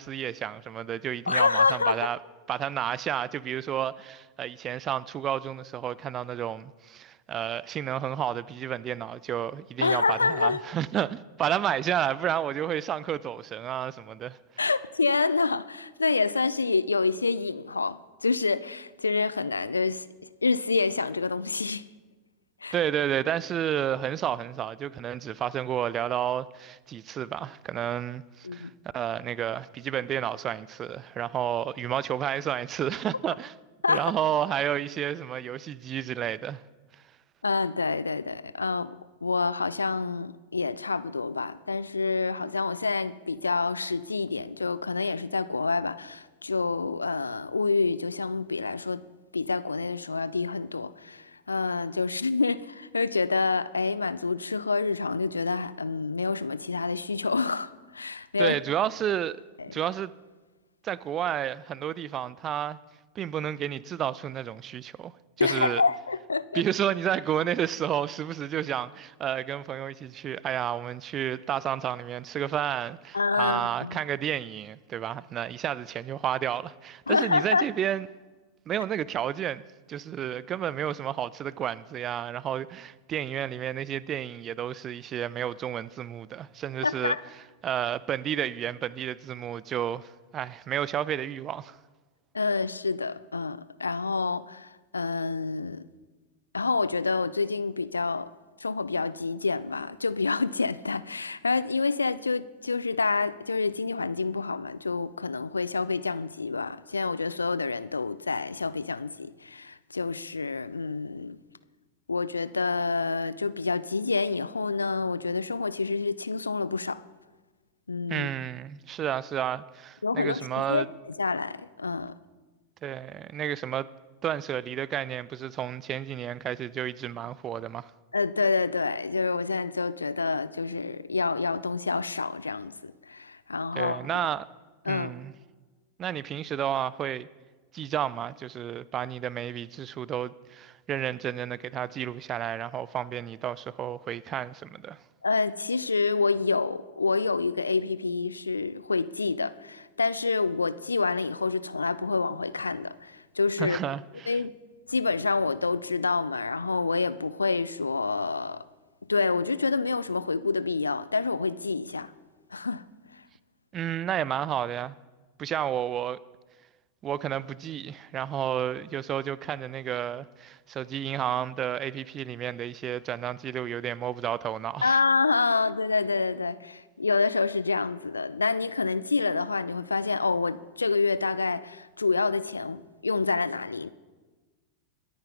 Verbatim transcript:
思夜想什么的，就一定要马上把它把它拿下。就比如说，呃，以前上初高中的时候看到那种，呃，性能很好的笔记本电脑，就一定要把它把它买下来，不然我就会上课走神啊什么的。天哪，那也算是有一些瘾哈，就是就是很难，就是日思夜想这个东西。对对对，但是很少很少，就可能只发生过寥寥几次吧。可能，呃，那个笔记本电脑算一次，然后羽毛球拍算一次，然后还有一些什么游戏机之类的。嗯，对对对，嗯，我好像也差不多吧，但是好像我现在比较实际一点，就可能也是在国外吧，就呃物欲就相比来说，比在国内的时候要低很多。嗯，就是就觉得哎，满足吃喝日常，就觉得嗯没有什么其他的需求。对，主要是主要是在国外很多地方，它并不能给你制造出那种需求，就是比如说你在国内的时候，时不时就想呃跟朋友一起去，哎呀，我们去大商场里面吃个饭啊、呃，看个电影，对吧？那一下子钱就花掉了。但是你在这边。没有那个条件，就是根本没有什么好吃的馆子呀，然后电影院里面那些电影也都是一些没有中文字幕的，甚至是呃本地的语言本地的字幕就，哎，没有消费的欲望。嗯，是的，嗯，然后嗯，然后我觉得我最近比较生活比较极简吧，就比较简单，然后因为现在就就是大家就是经济环境不好嘛，就可能会消费降级吧。现在我觉得所有的人都在消费降级，就是嗯，我觉得就比较极简以后呢，我觉得生活其实是轻松了不少。嗯，嗯，是啊是啊，那个什么下来，嗯，对，那个什么断舍离的概念，不是从前几年开始就一直蛮火的吗？呃，对对对，就是我现在就觉得就是要要东西要少这样子，然对，后那嗯，嗯，那你平时的话会记账吗？就是把你的每一笔支出都认认真真的给它记录下来，然后方便你到时候回看什么的。呃，其实我有我有一个 A P P 是会记的，但是我记完了以后是从来不会往回看的，就是因为基本上我都知道嘛，然后我也不会说，对，我就觉得没有什么回顾的必要，但是我会记一下。嗯，那也蛮好的呀，不像我，我我可能不记，然后有时候就看着那个手机银行的 A P P 里面的一些转账记录，有点摸不着头脑。啊，对对对对对，有的时候是这样子的。那你可能记了的话，你会发现哦，我这个月大概主要的钱用在了哪里。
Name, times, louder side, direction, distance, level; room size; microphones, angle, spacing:
voice 1, 0.0-2.2 2.5-14.6 22.7-33.5 33.9-36.6 58.4-59.4 59.7-60.1 60.8-62.8 63.2-65.1 65.4-65.8 66.5-78.1 78.7-79.6 79.9-87.2 87.6-91.8 118.1-120.9 122.8-123.9 124.2-127.9 133.8-134.5 134.9-135.3 136.0-137.3 137.7-145.0 153.6-154.4 163.7-165.0 165.4-166.2 167.0-175.0, right 10 dB, 30° right, 0.4 m, -31 dB
voice 2, 1.3-2.0 9.8-10.6 14.6-20.1 20.4-21.8 22.6-22.7 28.4-28.7 33.8-34.1 37.4-39.0 39.2-49.0 49.3-58.6 59.6-59.7 65.4-66.6 73.1-74.0 77.1-77.7 86.8-87.2 92.3-95.8 96.5-98.3 98.6-111.4 112.1-117.0 117.9-118.3 120.0-120.9 121.2-122.2 128.1-134.2 134.9-135.1 145.2-153.8 154.3-154.5 154.9-158.6 159.1-162.1 162.5-162.8 174.8-183.9, left 4 dB, 75° left, 0.4 m, -27 dB
21.5 x 9.9 x 3.8 m
figure-of-eight pair, 90°, 0 cm